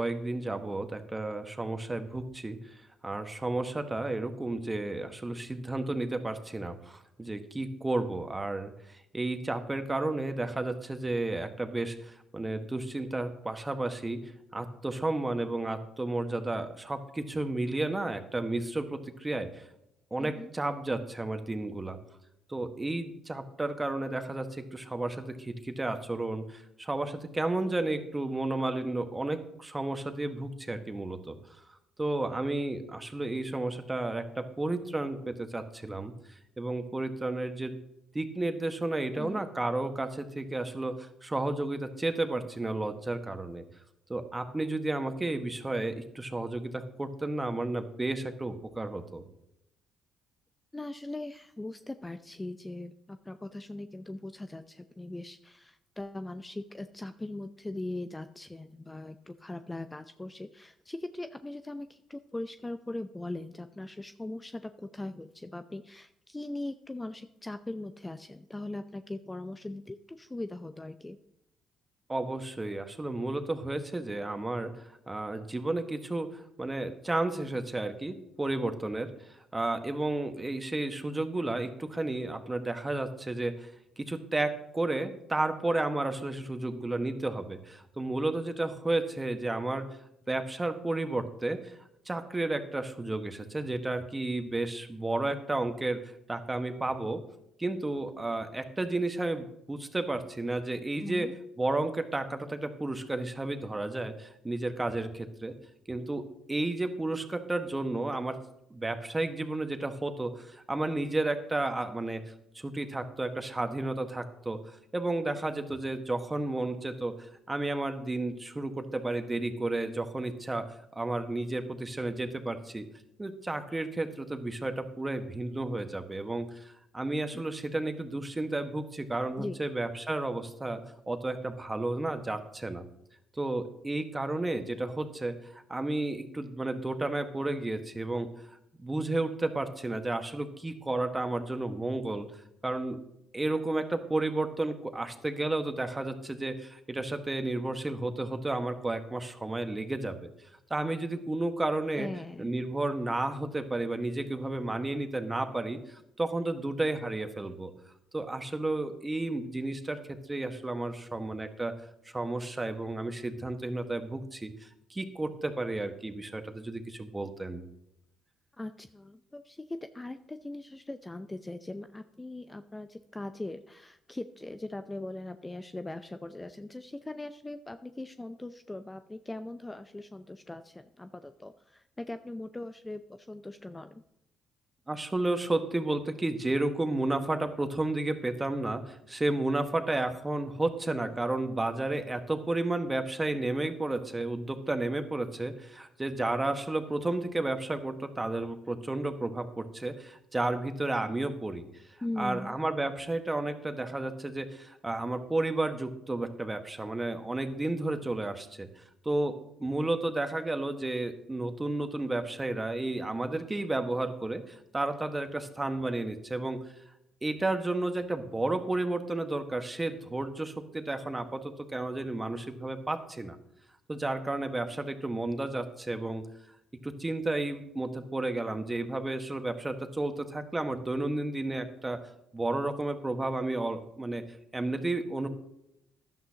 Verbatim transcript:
কয়েকদিন যাবৎ একটা সমস্যায় ভুগছি। আর সমস্যাটা এরকম যে আসলে সিদ্ধান্ত নিতে পারছি না যে কি করব? আর এই চাপের কারণে দেখা যাচ্ছে যে একটা বেশ মানে দুশ্চিন্তার পাশাপাশি আত্মসম্মান এবং আত্মমর্যাদা সবকিছু মিলিয়ে না একটা মিশ্র প্রতিক্রিয়ায় হু, অনেক হু। চাপ যাচ্ছে আমার দিনগুলা। তো এই চাপটার কারণে দেখা যাচ্ছে একটু সবার সাথে খিটখিটে আচরণ, সবার সাথে কেমন জানি একটু মনোমালিন্য, অনেক সমস্যা দিয়ে ভুগছি আরকি মূলত। তো আমি আসলে এই সমস্যাটার একটা পরিত্রাণ পেতে চাচ্ছিলাম এবং পরিত্রাণের যে দিক নির্দেশনা এটাও হুম, না কারো কাছে থেকে আসলে সহযোগিতা চেতে পারছি না লজ্জার কারণে। তো আপনি যদি আমাকে এই বিষয়ে একটু সহযোগিতা করতেন না আমার না বেশ একটা উপকার হতো। না আসলে বুঝতে পারছি যে আপনার কথা শুনে কিন্তু বোঝা যাচ্ছে আপনি বেশ একটা মানসিক আ চাপের মধ্যে দিয়ে যাচ্ছেন বা একটু খারাপ লাগা কাজ করছে। সেক্ষেত্রে আপনি যদি আমাকে একটু পরিষ্কার করে বলেন যে আপনার আসলে সমস্যাটা কোথায় হচ্ছে বা আপনি কি নিয়ে একটু মানসিক চাপের মধ্যে আছেন, তাহলে আপনাকে পরামর্শ দিতে একটু সুবিধা হতো আরকি। অবশ্যই। আসলে মূলত হয়েছে যে আমার আ জীবনে কিছু মানে চান্স এসেছে আরকি পরিবর্তনের। আ এবং এই সেই সুযোগগুলা একটুখানি আপনার দেখা যাচ্ছে যে কিছু ত্যাগ করে তারপরে আমার আসলে সেই সুযোগগুলা নিতে হবে। তো মূলত যেটা হয়েছে যে আমার ব্যবসার পরিবর্তে চাকরির একটা সুযোগ এসেছে যেটা আরকি বেশ বড় একটা অঙ্কের টাকা আমি পাবো। কিন্তু আ একটা জিনিস আমি বুঝতে পারছি না যে এই যে হুম, বড় অঙ্কের টাকাটা তো একটা পুরস্কার হিসাবেই ধরা যায় নিজের কাজের ক্ষেত্রে। কিন্তু এই যে পুরস্কারটার জন্য আমার ব্যবসায়িক জীবনে যেটা হতো, আমার নিজের একটা আ মানে ছুটি থাকতো, একটা স্বাধীনতা থাকতো এবং দেখা যেত যে যখন মন চেত আমি আমার দিন শুরু করতে পারি দেরি করে, যখন ইচ্ছা আমার নিজের প্রতিষ্ঠানে যেতে পারছি। কিন্তু চাকরির ক্ষেত্রে তো বিষয়টা পুরাই ভিন্ন হয়ে যাবে এবং আমি আসলে সেটা নিয়ে একটু দুশ্চিন্তায় ভুগছি। কারণ জি। হচ্ছে ব্যবসার অবস্থা অত একটা ভালো না যাচ্ছে না। তো এই কারণে যেটা হচ্ছে আমি একটু মানে দোটানায় পড়ে গিয়েছি এবং বুঝে উঠতে পারছি না যে আসলে কি করাটা আমার জন্য মঙ্গল। কারণ এরকম একটা পরিবর্তন ক আসতে গেলেও তো দেখা যাচ্ছে যে এটার সাথে নির্ভরশীল হতে, হতেও আমার কয়েক মাস সময় লেগে যাবে। তো আমি যদি কোনো কারণে হ্যাঁ। নির্ভর না হতে পারি বা নিজেকে ওইভাবে মানিয়ে নিতে না পারি তখন তো দুটাই হারিয়ে ফেলবো। তো আসলেও এই জিনিসটার ক্ষেত্রেই আসলে আমার স মানে একটা সমস্যা এবং আমি সিদ্ধান্তহীনতায় ভুগছি। কি করতে পারি আরকি বিষয়টাতে যদি কিছু বলতেন? আচ্ছা। তো সেক্ষেত্রে আরেকটা জিনিস আসলে জানতে চাই যে, মা আপনি আপনার যে কাজের ক্ষেত্রে যেটা আপনি বললেন আপনি আসলে ব্যবসা করতে যাচ্ছেন। তো সেখানে আসলে আপনি কি সন্তুষ্ট বা আপনি কেমন ধ আসলে সন্তুষ্ট আছেন আপাতত? নাকি আপনি মোটেও আসলে সন্তুষ্ট নন? আসলেও সত্যি বলতে কি যেরকম মুনাফাটা প্রথম দিকে পেতাম না, সে মুনাফাটা এখন হচ্ছে না। কারণ বাজারে এত পরিমাণ ব্যবসায়ী নেমেই পড়েছে, উদ্যোক্তা নেমে পড়েছে যে যারা আসলে প্রথম থেকে ব্যবসা করত তাদের উপর প্রচণ্ড প্রভাব পড়ছে, যার ভিতরে আমিও পড়ি। আর হুম, আমার ব্যবসায়টা অনেকটা দেখা যাচ্ছে যে আ আমার পরিবারযুক্ত একটা ব্যবসা। মানে অনেকদিন ধরে চলে আসছে। তো মূলত দেখা গেল যে নতুন, নতুন ব্যবসায়ীরা এই আমাদেরকেই ব্যবহার করে তারা তাদের একটা স্থান বানিয়ে নিচ্ছে এবং এটার জন্য যে একটা বড় পরিবর্তনের দরকার, সে ধৈর্য শক্তিটা এখন আপাতত কেন জানি মানসিকভাবে পাচ্ছি না। তো যার কারণে ব্যবসাটা একটু মন্দা যাচ্ছে এবং একটু চিন্তায় মধ্যে পড়ে গেলাম যে এভাবে আসলে ব্যবসাটা চলতে থাকলে আমার দৈনন্দিন দিনে একটা বড় রকমের প্রভাব আমি অ মানে এমনিতেই অনু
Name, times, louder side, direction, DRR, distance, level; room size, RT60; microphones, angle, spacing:
voice 1, 0.0-2.6 3.0-8.7 9.1-19.7 20.1-22.0 22.5-31.4 32.0-36.1 36.6-37.8 38.1-43.6 44.1-49.2 72.1-79.1 79.5-83.7 84.0-89.9 90.3-91.8 92.0-96.0 96.3-97.2 97.6-101.3 101.6-105.5 105.9-108.3 108.7-112.2 112.5-114.6 114.9-117.1 117.5-120.6 120.9-122.9 123.2-132.8 133.4-138.3 138.8-142.3 142.6-143.0 143.3-150.3 150.7-152.1 152.4-157.7 158.1-161.7 162.0-167.6 184.9-201.7 202.2-208.7 209.0-216.6 217.2-223.4 223.9-226.2 226.8-232.0 232.3-234.2 234.5-235.3, right 2 dB, 20° right, 7 dB, 1.5 m, -32 dB
voice 2, 20.2-20.5 39.2-39.4 50.7-71.2 101.0-101.3 129.4-129.6 152.0-152.5 154.3-154.4 168.6-183.0 183.3-184.0 202.0-202.6, left 2 dB, 15° left, 10 dB, 0.6 m, -40 dB
15.5 x 11.0 x 2.9 m, 0.81 s
hypercardioid pair, 55°, 0 cm